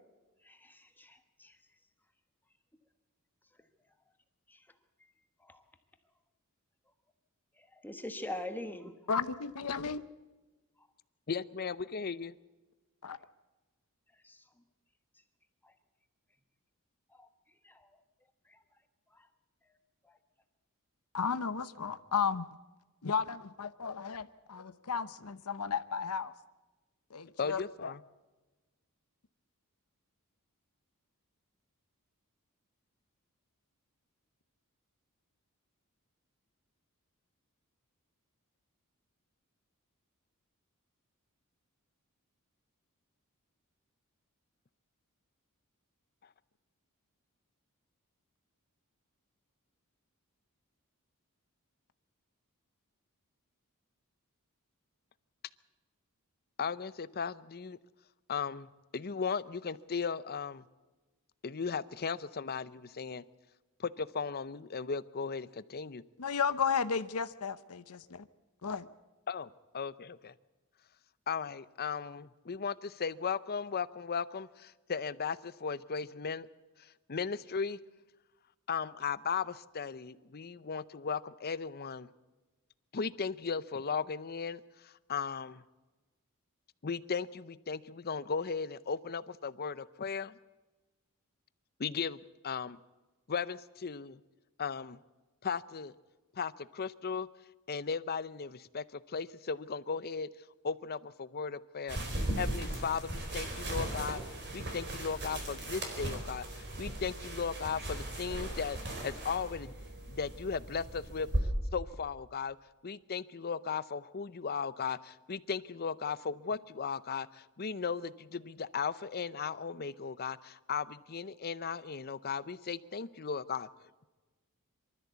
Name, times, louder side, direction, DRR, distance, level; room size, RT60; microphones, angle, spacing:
voice 1, 0.4-1.5 4.5-4.6 5.4-5.6 7.8-8.9 14.2-14.4 15.6-15.7 17.2-17.3 17.6-17.9 18.5-18.6 19.1-19.2 20.1-20.2, left 1 dB, 10° left, 7 dB, 1.2 m, -43 dB
voice 2, 9.1-10.0 13.0-13.2 21.1-22.5 23.0-26.3 27.1-27.9 66.2-68.2 68.6-68.9, left 6 dB, 80° left, 13 dB, 0.8 m, -34 dB
voice 3, 11.3-12.3 27.4-28.0 56.6-57.8 58.3-58.7 58.9-60.6 61.4-63.2 63.8-66.0 69.3-70.3 71.3-76.5 77.1-77.8 78.7-82.1 82.9-85.6 86.8-90.4 91.8-92.2 92.4-92.8 93.3-94.2 94.6-95.0 95.4-95.9 96.4-97.3 97.7-100.3 100.6-102.0 102.4-104.2 104.5-109.7 110.1-111.3 111.7-112.6 112.8-123.7, left 5 dB, 45° left, 16 dB, 0.7 m, -36 dB
sound 1, 101.9-111.4, right 1 dB, 50° right, 4.3 m, -38 dB
24.0 x 13.5 x 8.2 m, 1.2 s
head